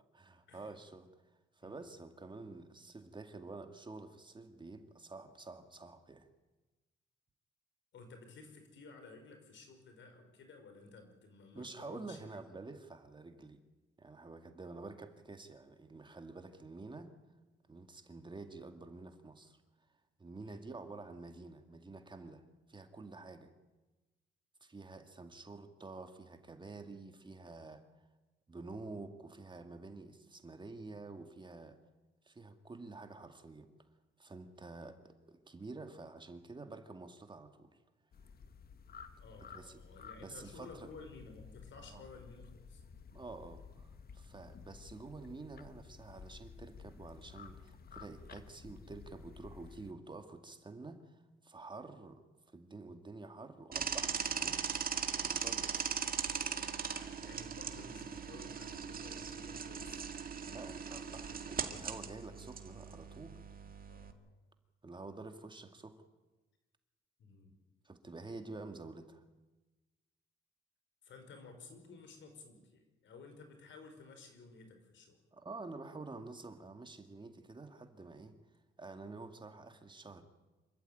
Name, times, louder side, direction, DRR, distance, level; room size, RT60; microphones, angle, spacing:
voice 1, 0.1-1.1 1.5-6.3 11.5-13.6 14.0-17.1 17.7-19.6 20.2-23.5 24.6-27.8 28.5-31.8 32.2-33.7 34.2-37.8 39.5-39.8 40.2-40.9 41.9-42.0 43.1-52.2 52.5-54.6 55.1-56.0 60.4-63.4 64.8-66.0 67.8-69.3 75.3-78.4 78.8-80.2, right 3 dB, 25° right, 7 dB, 2.2 m, -49 dB
voice 2, 7.9-12.4 20.4-20.6 39.2-42.8 57.2-60.0 63.9-64.4 67.2-67.5 71.0-75.2, left 3 dB, 70° left, 6 dB, 5.3 m, -54 dB
sound 1, 38.1-49.9, left 6 dB, 50° left, 1.6 m, -54 dB
sound 2, 53.7-64.1, right 6 dB, 45° right, 2.2 m, -39 dB
26.0 x 14.5 x 9.3 m, 1.1 s
cardioid pair, 90°, 20 cm